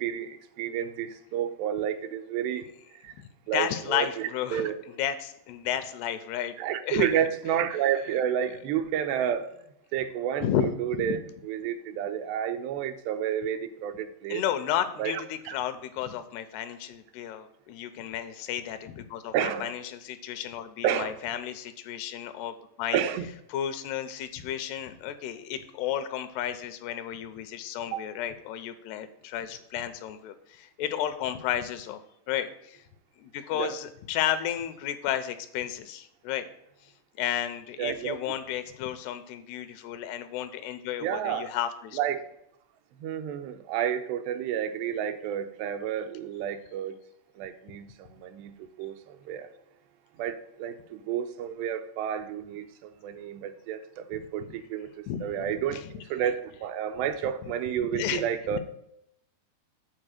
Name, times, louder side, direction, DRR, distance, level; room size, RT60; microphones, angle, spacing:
voice 1, 0.0-2.7 3.0-3.1 3.5-4.8 6.6-9.5 9.9-11.2 11.4-14.4 15.0-15.6 19.3-19.7 20.8-21.2 22.9-23.3 27.9-28.0 33.5-33.7 37.8-38.2 41.0-41.6 41.9-42.3 43.0-46.9 47.4-47.9 48.1-48.9 49.3-49.5 50.2-58.6, right 9 dB, 85° right, 8 dB, 2.8 m, -30 dB
voice 2, 3.5-6.5 6.8-7.1 10.4-10.7 11.0-11.2 14.3-23.0 23.5-32.8 33.2-36.5 37.2-42.0 54.1-54.2 54.5-54.6 55.1-55.9 57.9-58.2 58.5-58.6, left 10 dB, 85° left, 10 dB, 2.6 m, -32 dB
8.8 x 4.2 x 6.5 m, 0.76 s
omnidirectional pair, 4.7 m